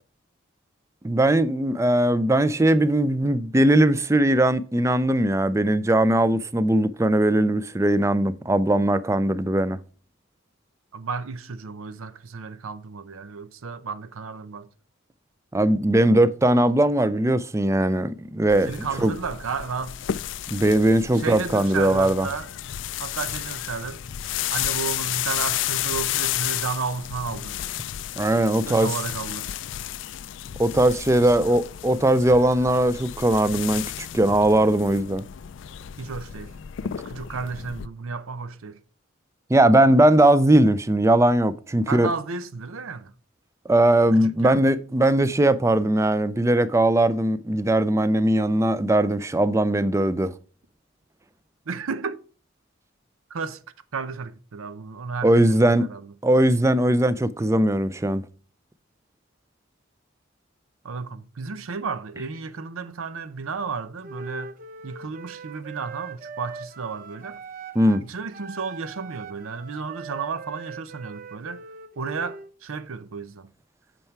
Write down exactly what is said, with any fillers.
Ben e, ben şeye bir, bir- belirli bir süre İran, inandım ya. Beni cami avlusunda bulduklarına belirli bir süre inandım. Ablamlar kandırdı beni. Ben ilk çocuğum, o yüzden kimse beni kandırmadı yani. Yoksa ben de kanardım artık. Abi, benim dört tane ablam var biliyorsun yani. Ve Seni çok kandırırlar ka rahat. beni, beni çok Şey rahat ne demişlerdi kandırıyorlardı. hatta. Hatta şey demişlerdi. Anne babamız bir tane aşk çocukları olsun diye sizi cami avlusundan aldı. Aynen o Kötü tarz olarak aldı. o tarz şeyler o o tarz yalanlara çok kanardım ben küçükken ağlardım o yüzden. Hiç hoş değil. Küçük kardeşine bunu yapmak hoş değil. Ya ben ben de az değildim şimdi yalan yok. Sen de Çünkü az değilsindir de yani. e, ben Küçükken. de ben de şey yapardım yani bilerek ağlardım giderdim annemin yanına derdim işte ablam beni dövdü. Klasik küçük kardeş hareketleri abi. Bunu- Onu O herkes yapıyordu yüzden herhalde. o yüzden o yüzden çok kızamıyorum şu an. Öyle konu. Bizim şey vardı. Evin yakınında bir tane bina vardı. Böyle yıkılmış gibi bir bina, tamam mı? Küçük bahçesi de var böyle. Hmm. İçinde de kimse o yaşamıyor böyle. Yani biz orada canavar falan yaşıyor sanıyorduk böyle. Oraya şey yapıyorduk o yüzden.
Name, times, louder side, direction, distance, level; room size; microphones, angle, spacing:
voice 1, 1.0-9.8 15.5-18.7 19.0-19.1 20.5-22.3 28.2-28.9 30.6-35.2 39.5-42.1 43.7-50.3 55.2-55.9 56.2-58.2 67.8-68.0, right 1 dB, 15° right, 0.4 m, -20 dB
voice 2, 10.9-14.7 18.6-20.0 21.1-22.5 23.0-24.0 24.5-27.6 28.7-29.6 31.2-31.3 36.0-36.5 37.0-38.8 41.9-43.1 44.1-44.6 51.7-52.2 53.3-53.6 53.9-56.1 60.8-64.5 64.8-67.4 68.0-71.6 72.0-73.5, right 5 dB, 90° right, 0.6 m, -33 dB
sound 1, 18.5-37.9, left 12 dB, 60° left, 0.3 m, -32 dB
Wind instrument woodwind instrument, 64.0-68.1 68.3-72.5, right 4 dB, 45° right, 0.7 m, -41 dB
9.0 x 5.5 x 4.6 m
head